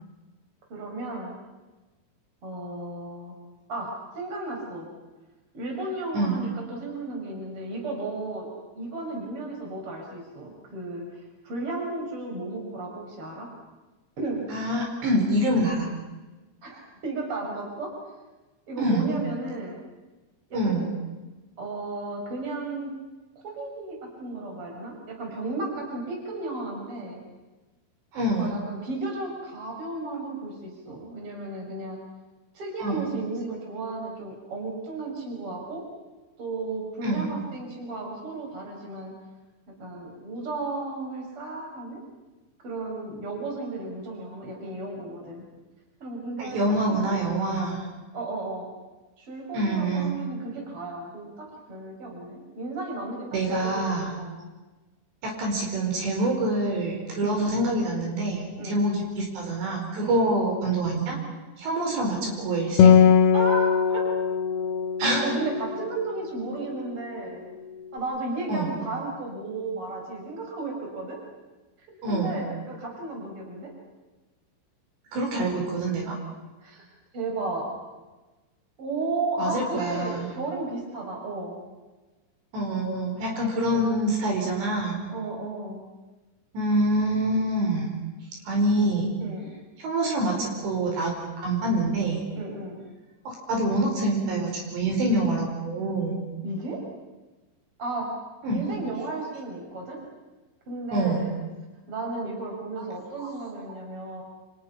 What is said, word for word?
그러면 어... 아, 생각났어. 일본 영화 응. 하니까 또 생각난 게 있는데 이거 너 이거는 유명해서 너도 알 수 있어. 그 불량공주 모모코라고 혹시 알아? 아, 이름은 알아. 이것도 알아봤어? 이거 응, 뭐냐면은 약간 응, 어 그냥 코미디 같은 거라고 해야 되나? 약간 병맛 같은 B급 영화인데 어 응. 약간 비교적 가벼운 말로 볼 수 있어. 왜냐면은 그냥 특이한 옷을 어, 입는 걸 좋아하는 좀 엉뚱한 친구하고 또 불량 응. 학생 친구하고 서로 다르지만 약간 우정을 쌓아가는 그런 여고생들의 우정 영화 약간 이런 거거든. 그럼 아, 근데 영화구나, 영화. 어어어 줄거리라고 음, 하면은 그게 다야. 뭐 딱히 별게 없네. 인상이 남는 게 딱 그거거든. 내가 어. 약간 지금 제목을 들어서 생각이 났는데, 응. 제목이 비슷하잖아. 응. 그거 감독 아니야? 혐오스런 마츠코의 일생? 오, 근데 같은 감독인지 모르겠는데, 아, 나도 이 얘기하면서 어, 다음 거 뭐 말하지? 생각하고 있었거든? 어. 근데 이거 같은 감독이었는데? 그렇게 알고 있거든, 내가. 대박. 오, 아, 맞을 그래. 거야. 결은 비슷하다. 어, 어, 약간 그런 스타일이잖아. 어, 어. 음, 아니, 응, 혐오스런 마츠코 나도 안 봤는데, 응, 응. 막 다들 워낙 재밌다 해가지고, 인생 영화라고. 이게? 아, 응, 인생 영화일 수는 있거든? 어, 근데 나는 이걸 보면서 어떤 생각을 했냐면,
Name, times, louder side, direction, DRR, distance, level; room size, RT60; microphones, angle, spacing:
voice 1, 0.7-1.4 2.4-3.3 3.7-4.9 5.5-8.5 8.8-13.5 14.2-14.4 16.6-17.9 18.7-19.8 20.5-20.9 21.6-22.9 23.4-27.2 28.4-32.0 32.5-35.9 36.4-39.1 39.7-42.0 42.6-45.4 46.0-46.6 46.9-47.0 48.1-48.7 49.2-54.4 57.2-57.5 58.6-58.8 60.0-60.3 63.3-64.1 65.0-67.5 67.9-71.2 72.1-73.7 76.6-76.8 77.1-77.7 78.8-81.6 83.3-83.9 85.1-85.8 89.2-89.5 92.3-92.8 96.4-96.8 97.8-98.1 98.5-100.0 100.7-101.4 101.9-104.2, right 2 dB, 30° right, 1 dB, 6.1 m, -34 dB
voice 2, 14.5-15.9 18.8-19.1 20.5-20.9 28.1-28.6 32.8-33.1 37.0-37.3 46.4-47.9 49.5-50.2 53.3-54.1 55.2-61.2 61.6-62.9 65.0-65.2 68.5-68.7 72.0-72.4 75.1-76.2 79.4-80.3 82.5-85.0 86.5-87.9 88.5-89.1 89.8-92.2 93.3-96.2 98.4-98.6 100.9-101.3 103.2-103.3 103.7-103.8, right 1 dB, 65° right, 0 dB, 7.0 m, -26 dB
Acoustic guitar, 62.8-66.5, left 7 dB, 75° left, 2.5 m, -20 dB
30.0 x 27.0 x 5.8 m, 1.2 s
omnidirectional pair, 5.4 m